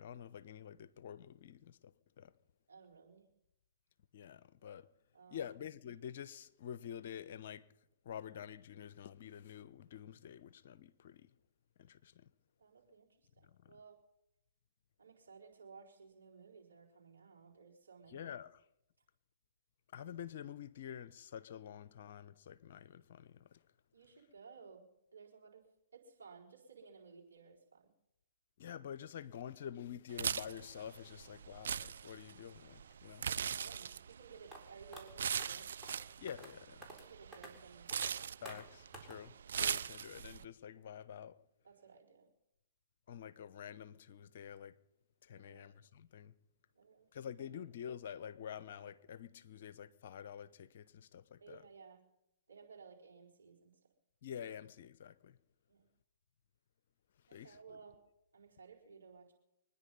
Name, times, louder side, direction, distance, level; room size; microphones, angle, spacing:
voice 1, 0.0-2.3 4.1-4.9 5.3-7.7 8.0-11.3 11.8-12.3 13.6-13.7 18.1-18.6 19.9-23.6 28.6-33.3 36.2-36.8 38.4-41.4 43.1-44.8 45.2-46.3 47.1-51.6 54.2-55.4 57.3-57.8, left 9 dB, 60° left, 0.8 m, -48 dB
voice 2, 2.7-3.3 5.1-5.6 12.6-14.0 15.0-18.3 23.9-25.7 25.9-27.9 33.3-35.7 36.9-38.2 41.6-42.3 45.3-45.7 46.7-47.1 47.5-47.6 51.4-52.0 52.5-53.7 55.7-55.9 57.3-58.0 58.3-59.3, right 5 dB, 85° right, 4.2 m, -57 dB
sound 1, 30.1-40.4, right 7 dB, 70° right, 0.5 m, -41 dB
sound 2, 34.5-34.6 34.9-35.0 35.3-35.5 35.8-36.0 36.3-36.5 36.8-37.1 37.3-37.5 37.9-38.1 38.5-38.6 38.9-39.2, right 1 dB, 5° right, 4.0 m, -50 dB
25.0 x 10.0 x 5.5 m
hypercardioid pair, 120°, 0 cm